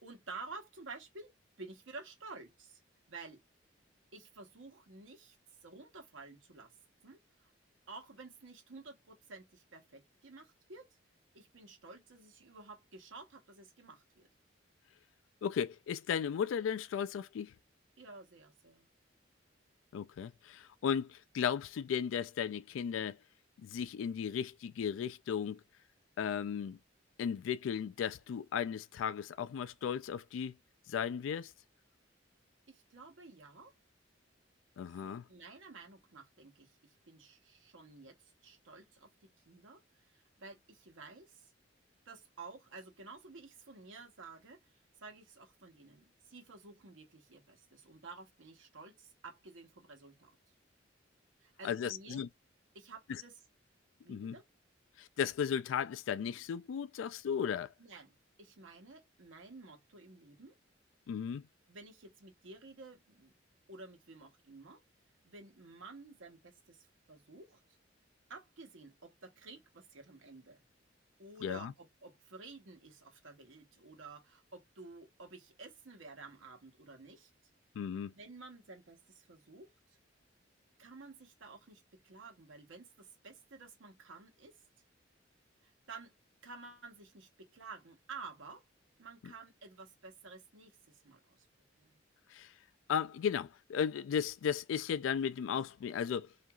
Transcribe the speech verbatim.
Und darauf zum Beispiel bin ich wieder stolz, weil ich versuche nichts runterfallen zu lassen, auch wenn es nicht hundertprozentig perfekt gemacht wird. Ich bin stolz, dass ich überhaupt geschaut habe, dass es gemacht wird. Okay, ist deine Mutter denn stolz auf dich? Ja, sehr, sehr. Okay. Und glaubst du denn, dass deine Kinder sich in die richtige Richtung, ähm, entwickeln, dass du eines Tages auch mal stolz auf die sein wirst? Ich glaube ja. Aha. Meiner Meinung nach denke ich, ich bin sch- schon jetzt stolz auf die Kinder, weil ich weiß, dass auch, also genauso wie ich es von mir sage, sage ich es auch von ihnen. Sie versuchen wirklich ihr Bestes und darauf bin ich stolz, abgesehen vom Resultat. Also Also bei das mir, Resul ich habe das dieses, wie mhm. bitte? Das Resultat ist dann nicht so gut, sagst du, oder? Nein, ich meine, mein Motto im Leben, Mhm. wenn ich jetzt mit dir rede oder mit wem auch immer, wenn man sein Bestes versucht, abgesehen, ob der Krieg passiert am Ende oder Ja. ob, ob Frieden ist auf der Welt oder ob du, ob ich essen werde am Abend oder nicht, Mhm. wenn man sein Bestes versucht, kann man sich da auch nicht beklagen, weil wenn es das Beste, das man kann, ist, dann kann man sich nicht beklagen, aber man kann etwas Besseres nächstes Mal ausprobieren. Ähm, genau. Äh, das das ist ja dann mit dem Ausprobieren, also,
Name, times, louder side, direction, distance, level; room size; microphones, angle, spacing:
voice 1, 0.0-2.8 3.1-3.4 4.1-5.4 5.6-6.7 7.0-7.5 7.9-10.9 11.3-14.3 18.0-18.9 32.7-33.7 35.0-39.1 39.5-39.8 40.1-41.5 42.1-44.7 45.0-50.3 51.4-52.2 52.7-53.3 54.0-54.5 57.8-60.5 61.7-63.3 63.7-64.8 65.2-67.6 68.3-70.6 71.2-77.3 78.1-79.7 80.8-84.5 85.6-86.1 86.4-88.6 89.0-91.5 91.8-92.0, right 3 dB, 85° right, 0.9 m, -52 dB
voice 2, 15.4-17.5 19.9-23.2 23.6-25.6 26.2-26.8 27.2-30.5 30.9-31.5 34.8-35.2 51.6-52.3 53.1-53.2 54.1-54.4 55.0-57.7 61.1-61.5 71.4-71.7 77.8-78.1 89.2-89.3 92.3-92.5 92.9-96.3, left 7 dB, 85° left, 0.3 m, -35 dB
2.8 x 2.5 x 2.2 m
head